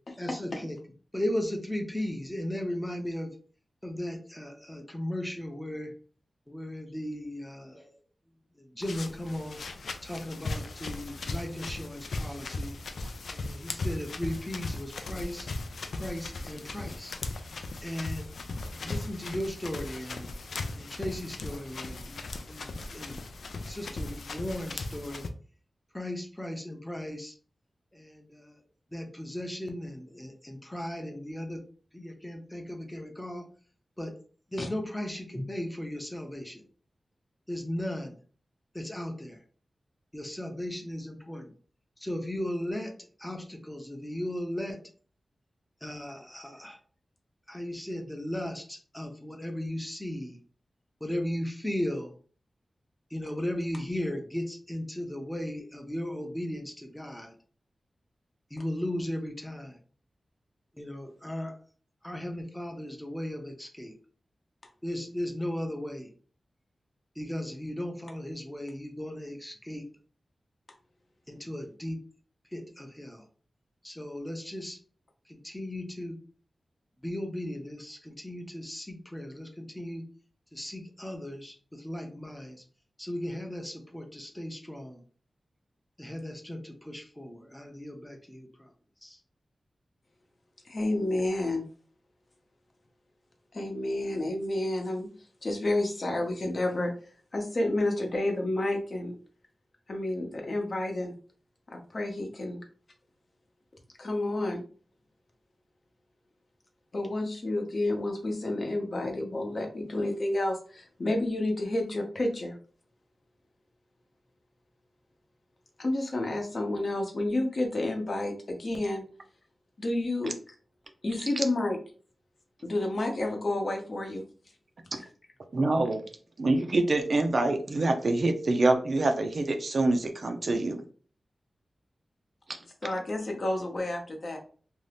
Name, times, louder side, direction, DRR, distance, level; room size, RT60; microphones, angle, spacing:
voice 1, 0.2-0.8 1.1-3.3 3.8-5.9 6.5-7.9 8.6-9.6 10.0-12.7 13.3-15.5 15.9-17.1 17.8-18.3 18.7-20.3 20.8-23.2 23.7-25.3 25.9-27.3 27.9-28.6 28.9-31.6 31.9-33.5 34.0-34.1 34.5-36.6 37.5-38.2 38.7-39.4 40.1-41.5 42.0-42.9 43.2-44.8 45.8-46.8 47.5-50.4 51.0-52.1 53.1-57.3 58.5-59.8 60.8-61.6 62.0-64.0 64.8-66.1 67.2-69.9 71.3-72.0 72.5-73.2 73.8-74.8 75.3-76.2 77.0-80.1 80.5-82.6 83.0-85.0 86.0-88.7 89.0-89.2, left 1 dB, 10° left, 4 dB, 0.5 m, -36 dB
sound 1, 8.8-25.3, left 3 dB, 90° left, 0.3 m, -38 dB
voice 2, 90.6-91.6 93.5-95.1 95.4-96.9 97.3-99.1 99.9-101.1 101.7-102.6 104.0-104.6 106.9-112.6 115.8-119.0 119.8-120.3 121.0-121.8 122.6-124.2 132.8-134.4, left 1 dB, 50° left, 2 dB, 0.7 m, -30 dB
voice 3, 125.5-126.0 126.4-130.8, right 2 dB, 50° right, 6 dB, 0.4 m, -25 dB
2.6 x 2.3 x 3.3 m, 0.42 s
wide cardioid pair, 120°, 0 cm